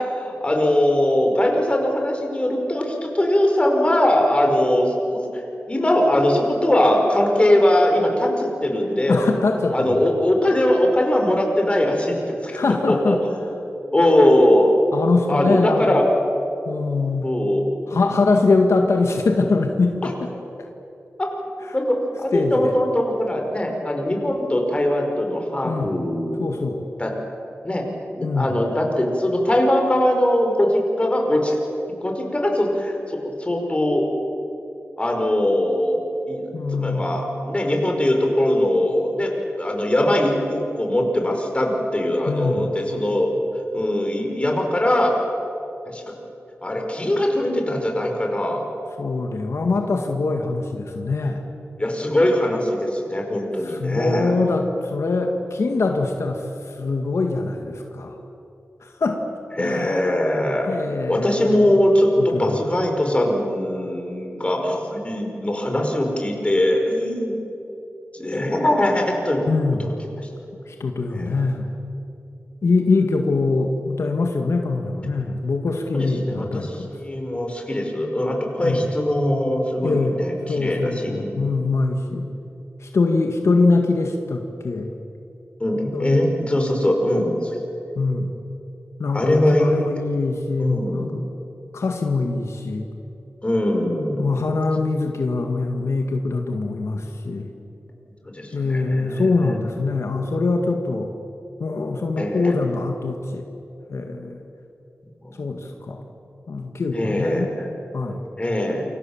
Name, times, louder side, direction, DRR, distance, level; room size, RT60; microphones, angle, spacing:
voice 1, 0.0-5.2 5.7-9.2 9.7-12.2 12.4-12.5 12.9-13.3 13.9-14.8 15.3-16.1 17.2-17.6 20.0-20.1 21.7-26.5 27.0-27.1 27.6-27.8 28.1-31.5 32.0-34.1 35.0-36.0 36.3-39.3 39.6-43.3 43.7-45.2 45.9-46.1 46.6-48.6 51.8-54.3 59.6-60.7 61.1-67.4 68.1-69.5 69.8-69.9 71.1-71.4 72.6-72.7 75.9-81.5 85.6-87.6 89.1-89.8 90.6-91.1 93.4-94.3 98.3-99.6 102.2-102.5 105.2-105.3 106.9-107.7 108.4-108.9, left 1 dB, 25° left, 2 dB, 5.3 m, -21 dB
voice 2, 9.1-10.0 12.5-13.2 14.9-16.0 16.7-17.3 17.9-20.3 20.6-20.7 22.3-22.8 25.6-26.0 26.4-26.8 28.2-28.6 36.5-37.1 42.3-42.7 49.0-51.4 53.6-58.2 58.8-59.2 59.6-60.1 60.7-61.8 62.2-62.6 69.5-69.9 70.7-71.7 72.6-77.0 78.6-78.9 79.8-80.2 80.5-82.3 82.8-84.9 85.9-86.2 88.0-88.4 89.0-91.3 91.7-92.9 94.2-97.5 98.5-101.1 101.6-103.5 103.9-104.4 105.4-106.0 106.5-107.5 107.9-108.3, left 3 dB, 85° left, 3 dB, 2.0 m, -23 dB
28.5 x 25.0 x 7.4 m, 2.9 s
wide cardioid pair, 95°, 5 cm